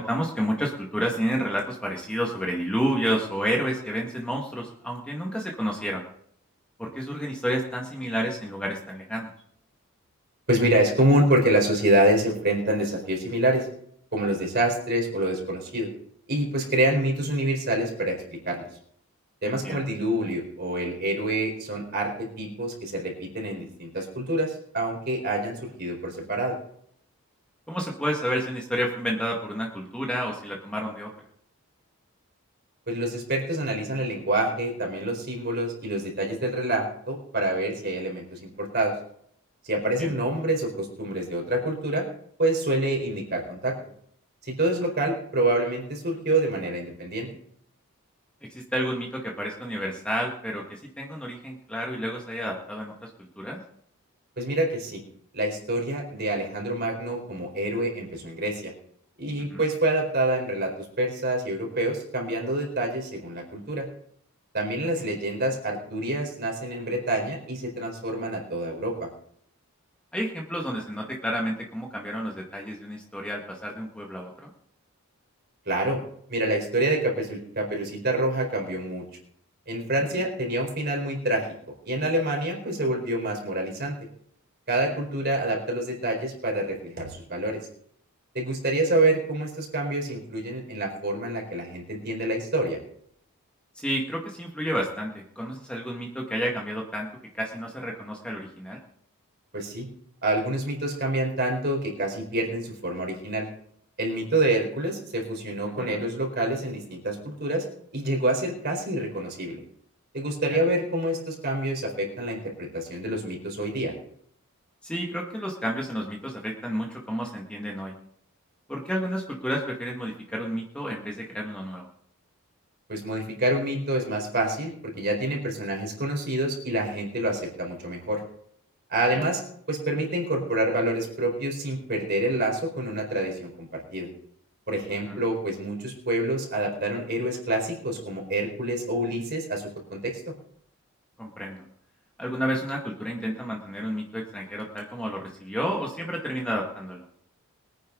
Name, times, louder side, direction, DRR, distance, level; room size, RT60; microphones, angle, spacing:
voice 1, 0.0-6.0 6.8-9.3 19.5-19.8 27.7-31.1 40.0-40.1 48.5-53.6 59.5-59.6 64.8-65.1 70.1-74.5 80.1-80.2 84.9-85.0 93.8-97.1 97.4-98.8 105.8-106.0 110.5-110.6 114.8-117.9 118.7-121.9 129.1-129.2 135.1-135.2 141.2-141.6 142.2-147.0, equal, 5° left, -1 dB, 2.0 m, -30 dB
voice 2, 10.5-13.7 14.1-15.9 16.3-18.2 18.4-18.7 19.4-26.6 32.9-38.9 39.6-42.0 42.4-43.7 44.5-47.3 54.4-55.0 55.3-58.7 59.2-63.9 64.5-69.1 75.7-76.0 76.3-79.0 79.7-81.4 81.8-84.0 84.7-87.6 88.3-92.8 99.5-99.9 100.2-103.5 104.0-107.6 107.9-109.6 110.1-113.9 122.9-128.2 128.9-129.4 129.7-134.1 134.7-139.6 139.9-140.2, right 1 dB, 45° right, 1 dB, 4.4 m, -27 dB
22.5 x 9.8 x 4.0 m, 0.66 s
head